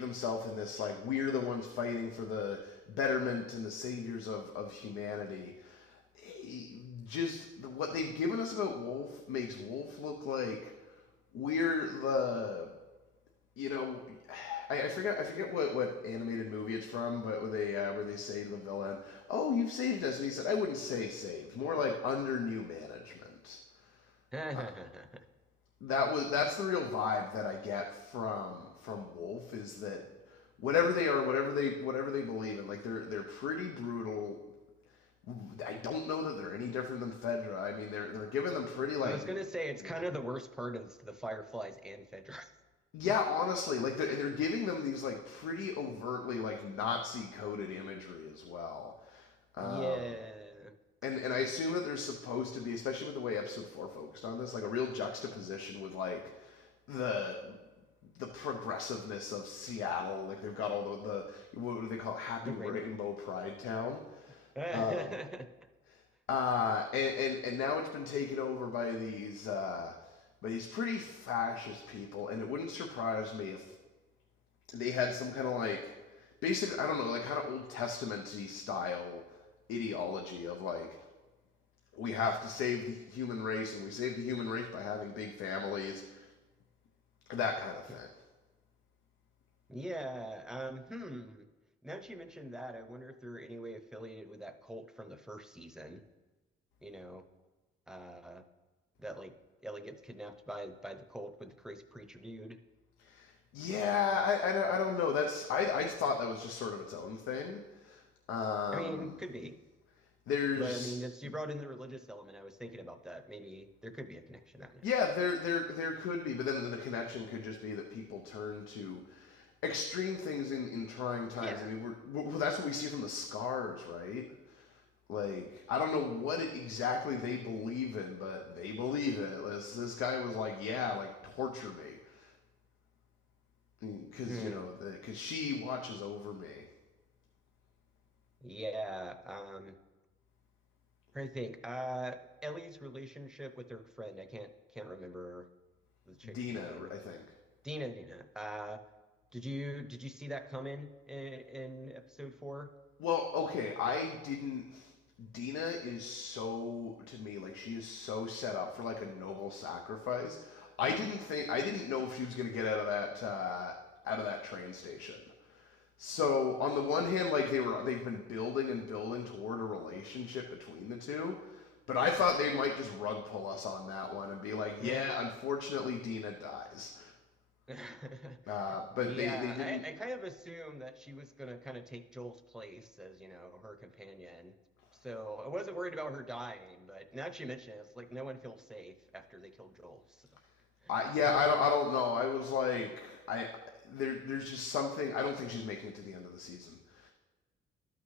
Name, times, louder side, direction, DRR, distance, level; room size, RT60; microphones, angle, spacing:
voice 1, 0.0-10.7 11.3-12.7 13.6-23.6 23.9-24.1 25.8-30.0 30.3-34.4 35.3-39.3 42.9-50.0 51.0-57.6 58.2-65.1 65.9-66.0 66.3-73.7 74.7-79.2 79.7-80.9 81.9-86.3 87.3-88.1 103.0-108.0 108.3-109.1 110.3-111.0 114.8-124.8 125.1-132.3 133.8-136.7 146.2-147.3 153.0-154.9 155.2-163.8 164.0-165.2 165.5-177.1 178.5-179.8 190.9-193.5 193.9-197.1, left 6 dB, 90° left, 2 dB, 0.7 m, -35 dB
voice 2, 24.3-25.3 39.0-42.5 49.6-50.8 62.4-62.9 64.6-65.5 89.7-91.5 91.8-96.0 96.8-97.2 97.9-98.4 99.0-99.3 99.6-102.6 108.7-109.6 110.6-114.9 121.4-121.7 134.3-134.7 138.4-139.8 141.1-145.5 146.1-146.9 147.6-148.8 149.3-152.7 174.8-175.2 177.7-178.8 179.0-184.6 184.9-190.3 190.8-190.9, right 1 dB, 5° right, 8 dB, 0.7 m, -43 dB
12.5 x 5.9 x 3.2 m, 1.2 s
cardioid pair, 90°, 20 cm